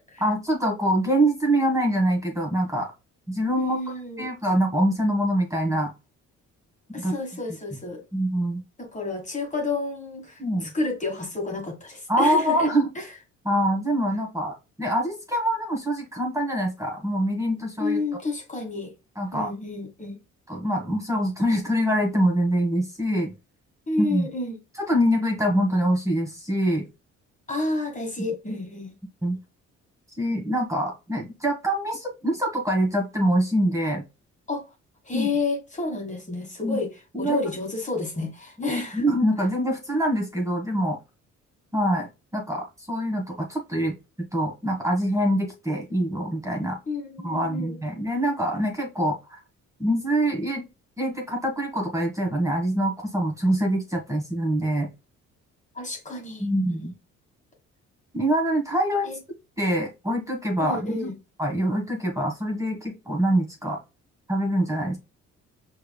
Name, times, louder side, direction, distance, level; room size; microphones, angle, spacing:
voice 1, 0.2-2.9 3.3-3.8 4.2-5.9 7.0-7.1 8.1-8.6 10.4-10.7 12.1-12.9 13.5-18.0 19.2-19.5 20.5-23.3 24.0-24.3 24.8-26.9 29.2-29.4 30.2-34.0 35.1-35.3 36.6-36.8 37.1-37.4 38.6-41.0 41.7-43.9 44.3-46.8 47.2-49.4 49.8-50.6 51.0-54.9 56.4-56.9 58.1-59.1 59.6-61.1 61.4-63.8 64.3-65.0, right 1 dB, 10° right, 1.6 m, -24 dB
voice 2, 3.6-4.3 6.9-8.0 8.8-12.7 13.0-13.1 17.8-18.9 19.3-20.2 23.9-24.6 27.5-28.9 34.5-34.6 35.0-39.0 46.9-47.8 55.8-56.9 59.0-59.2 60.6-61.2, left 3 dB, 25° left, 1.7 m, -30 dB
5.6 x 3.5 x 2.3 m
cardioid pair, 90°, 30 cm